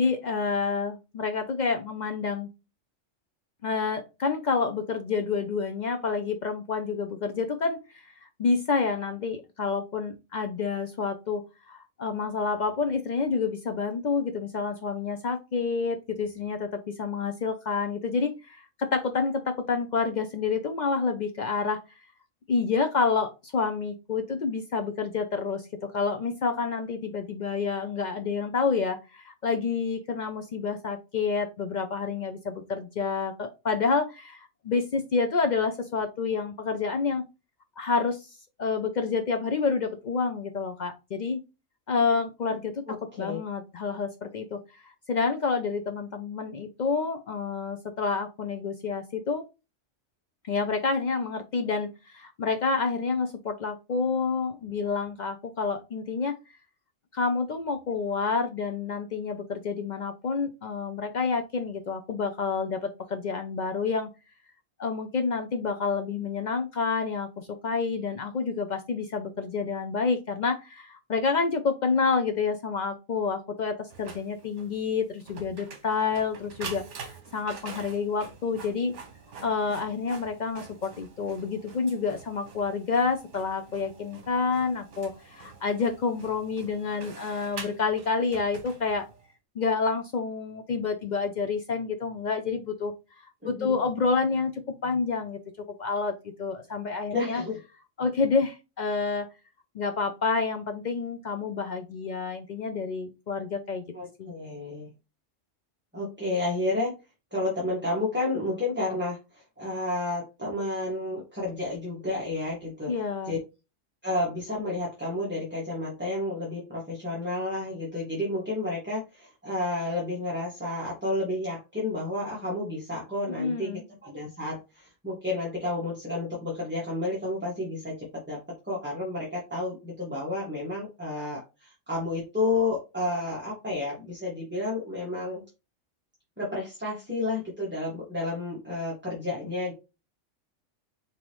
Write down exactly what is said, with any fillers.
eee, mereka tuh kayak memandang eee, kan kalau bekerja dua-duanya, apalagi perempuan juga bekerja tuh kan bisa ya nanti kalaupun ada suatu, eee, masalah apa pun istrinya juga bisa bantu gitu, misalkan suaminya sakit gitu, istrinya tetap bisa menghasilkan gitu. Jadi ketakutan-ketakutan keluarga sendiri itu malah lebih ke arah, iya kalau suamiku itu tuh bisa bekerja terus gitu, kalau misalkan nanti tiba-tiba ya nggak ada yang tahu ya, lagi kena musibah sakit, beberapa hari nggak bisa bekerja, ke padahal bisnis dia tuh adalah sesuatu yang pekerjaan yang harus, eee, bekerja tiap hari baru dapat uang gitu loh, Kak. Jadi, eee, keluarga tuh takut Oke. banget hal-hal seperti itu. Sedangkan kalau dari teman-teman itu, eee, setelah aku negosiasi tuh, ya mereka akhirnya mengerti dan mereka akhirnya nge-support aku, bilang ke aku kalau intinya, "Kamu tuh mau keluar dan nantinya bekerja di mana pun," eee, mereka yakin gitu aku bakal dapat pekerjaan baru yang Eee, mungkin nanti bakal lebih menyenangkan, yang aku sukai, dan aku juga pasti bisa bekerja dengan baik karena mereka kan cukup kenal gitu ya sama aku. Aku tuh etos kerjanya tinggi, terus juga detail, terus juga sangat menghargai waktu. Jadi, eee, akhirnya mereka nge-support itu. Begitupun juga sama keluarga, setelah aku yakinkan, aku ajak kompromi dengan, eee, berkali-kali ya, itu kayak nggak langsung tiba-tiba aja resign gitu, enggak. Jadi butuh Butuh Mhm. obrolan yang cukup panjang gitu, cukup alot gitu, sampai akhirnya, "Oke deh, eee, nggak apa-apa, yang penting kamu bahagia." Intinya dari keluarga kayak gitu sih. Oke. Oke, akhirnya kalau teman kamu kan mungkin karena, eee, teman kerja juga ya gitu, Iya, jadi, eee, bisa melihat kamu dari kacamata yang lebih profesional lah gitu. Jadi mungkin mereka, eee, lebih ngerasa atau lebih yakin bahwa, "Ah, kamu bisa kok nanti," mhm, gitu, pada saat mungkin nanti kamu memutuskan untuk bekerja kembali, kamu pasti bisa cepet dapet kok. Karena mereka tahu gitu bahwa memang, eee, kamu itu, eee, apa ya, bisa dibilang memang berprestasi lah gitu dalam dalam, eee, kerjanya.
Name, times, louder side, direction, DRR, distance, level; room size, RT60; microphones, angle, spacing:
voice 1, 0.0-2.5 3.6-21.8 22.5-37.2 37.8-38.3 38.6-41.4 41.9-49.4 50.5-56.4 57.1-64.1 64.8-78.9 79.4-89.1 89.6-92.9 93.5-95.4 95.8-97.4 98.0-99.3 99.7-103.8 104.2-104.3 112.9-113.4 123.3-123.8, left 4 dB, 65° left, 7 dB, 0.4 m, -28 dB
voice 2, 42.9-43.4 93.4-93.8 97.1-97.6 103.9-104.9 105.9-106.9 107.3-112.9 113.2-113.4 114.0-128.4 128.6-135.4 136.4-139.7, left 2 dB, 10° right, -5 dB, 1.4 m, -31 dB
Printer, 73.9-89.3, right 4 dB, 65° right, 1.4 m, -46 dB
5.2 x 3.0 x 3.0 m, 0.27 s
omnidirectional pair, 1.3 m